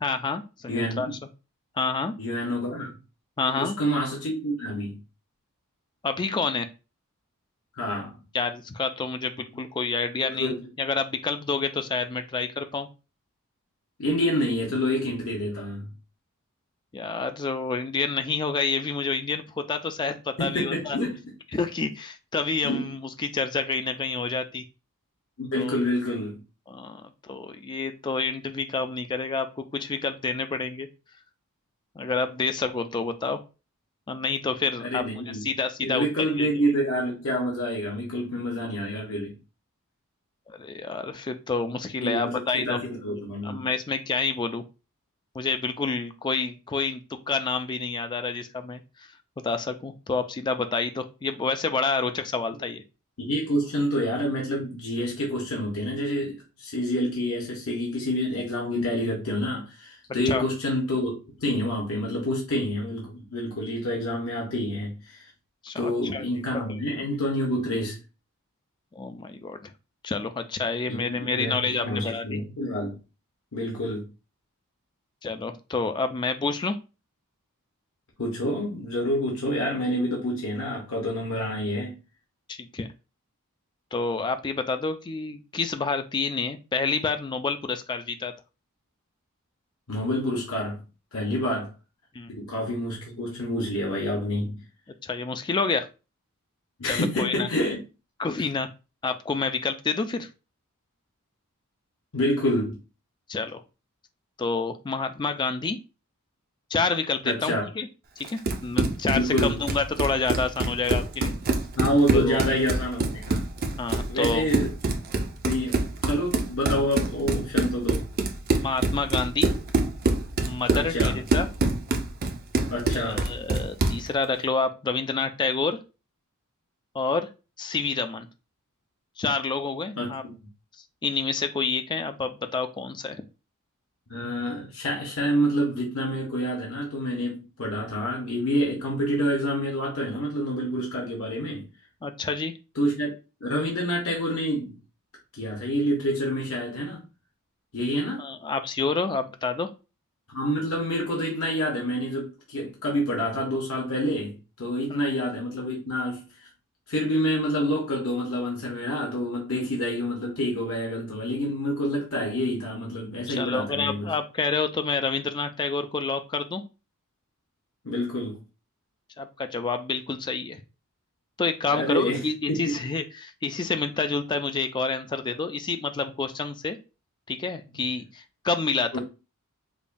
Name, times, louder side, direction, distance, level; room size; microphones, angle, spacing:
voice 1, 0.0-1.1 1.8-2.1 3.4-3.8 6.0-6.7 8.3-12.9 16.9-21.0 21.5-24.6 25.5-25.8 26.7-30.9 32.0-33.4 34.1-36.1 36.4-36.5 40.5-42.8 43.4-44.6 45.3-48.8 49.4-52.8 60.2-60.4 65.6-66.2 66.7-66.8 68.9-69.7 70.0-72.4 75.2-76.8 82.5-82.9 83.9-88.3 92.1-92.3 95.0-95.9 96.8-97.5 98.2-98.7 99.0-100.3 103.3-103.6 104.4-105.8 106.7-107.9 108.2-111.3 112.1-112.4 113.8-114.5 118.5-119.5 120.5-121.5 122.9-125.8 126.9-127.3 127.6-128.3 129.2-130.2 131.0-133.2 142.0-142.5 148.2-149.7 154.9-155.0 163.3-166.6 169.2-170.6 171.4-176.8 177.3-179.0, left 4 dB, 20° left, 0.3 m, -28 dB
voice 2, 0.7-1.1 2.2-3.0 3.6-5.0 7.7-8.2 10.2-10.7 14.0-15.9 20.4-21.2 21.5-21.6 22.6-22.9 25.4-26.4 34.8-35.5 35.8-39.4 42.0-43.7 53.2-65.3 65.7-68.0 70.9-73.0 73.5-74.1 78.2-81.9 89.9-90.8 91.1-91.7 92.3-94.6 96.8-97.8 102.1-102.8 107.2-107.7 109.1-109.6 111.8-113.4 114.1-114.7 115.4-118.1 120.7-121.2 122.7-123.3 130.0-130.4 134.1-141.7 142.8-143.1 143.4-144.8 145.3-147.0 147.7-148.3 150.3-156.3 156.9-164.1 167.8-168.4 171.7-172.8 178.9-179.0, equal, 65° left, 0.9 m, -28 dB
Run, 108.2-124.1, right 2 dB, 45° right, 0.5 m, -26 dB
5.0 x 2.2 x 2.5 m
head